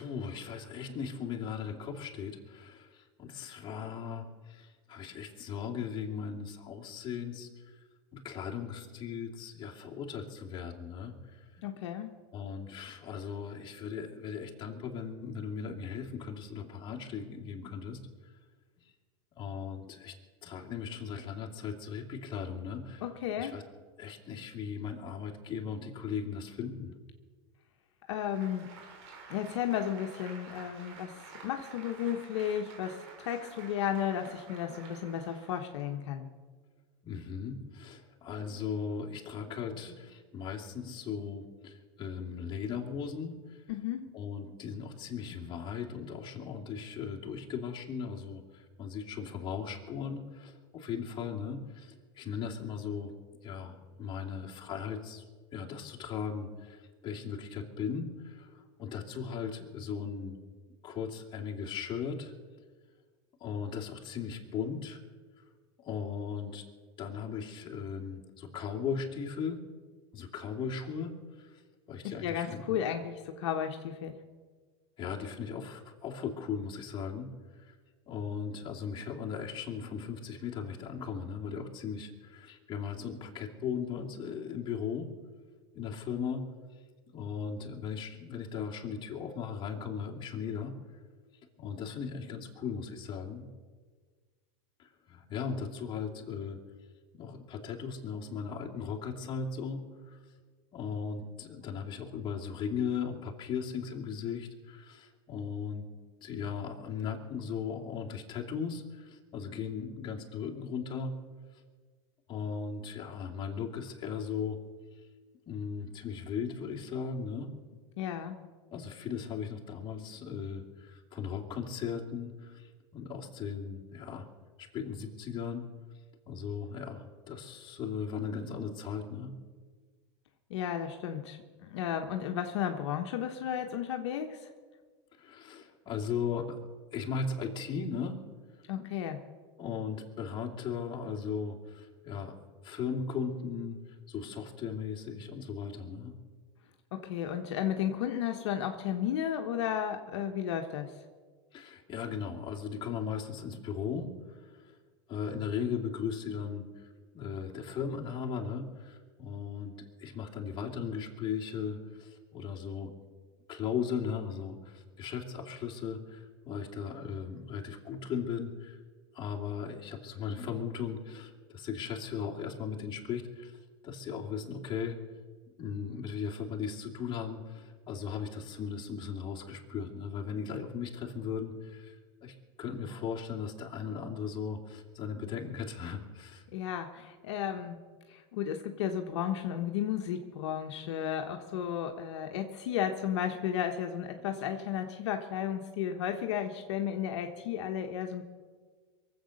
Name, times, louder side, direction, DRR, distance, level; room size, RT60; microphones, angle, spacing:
voice 1, 0.0-7.5 8.1-11.1 12.3-18.0 19.4-20.1 20.4-23.0 23.4-23.6 24.0-26.9 37.0-43.6 44.1-53.1 53.4-55.2 55.5-60.4 60.8-62.3 63.4-65.0 65.8-66.6 67.0-69.6 70.1-71.1 71.4-71.6 71.9-72.8 75.0-77.7 78.1-85.1 85.7-86.4 87.1-90.7 91.6-93.4 94.8-96.6 97.1-100.2 100.7-105.8 106.2-111.1 112.3-114.6 115.5-117.5 118.7-124.3 124.6-125.6 126.3-129.3 135.2-136.6 136.9-138.2 139.6-142.4 142.6-143.8 144.1-146.2 151.5-154.7 155.1-156.9 157.1-159.7 160.0-162.9 163.5-168.8 169.1-173.6 173.8-175.0 175.6-186.4, left 6 dB, 35° left, -2 dB, 2.6 m, -37 dB
voice 2, 11.6-12.1 23.0-23.5 28.1-28.7 29.3-31.1 31.4-36.3 43.7-44.0 72.2-74.1 118.0-118.4 130.5-134.5 138.7-139.2 146.9-150.9 186.5-187.8 188.1-198.2, left 9 dB, 80° left, 4 dB, 1.2 m, -33 dB
Applause, 28.2-35.9, right 4 dB, 75° right, 3.3 m, -51 dB
23.0 x 8.0 x 6.5 m, 1.5 s
supercardioid pair, 115°, 15 cm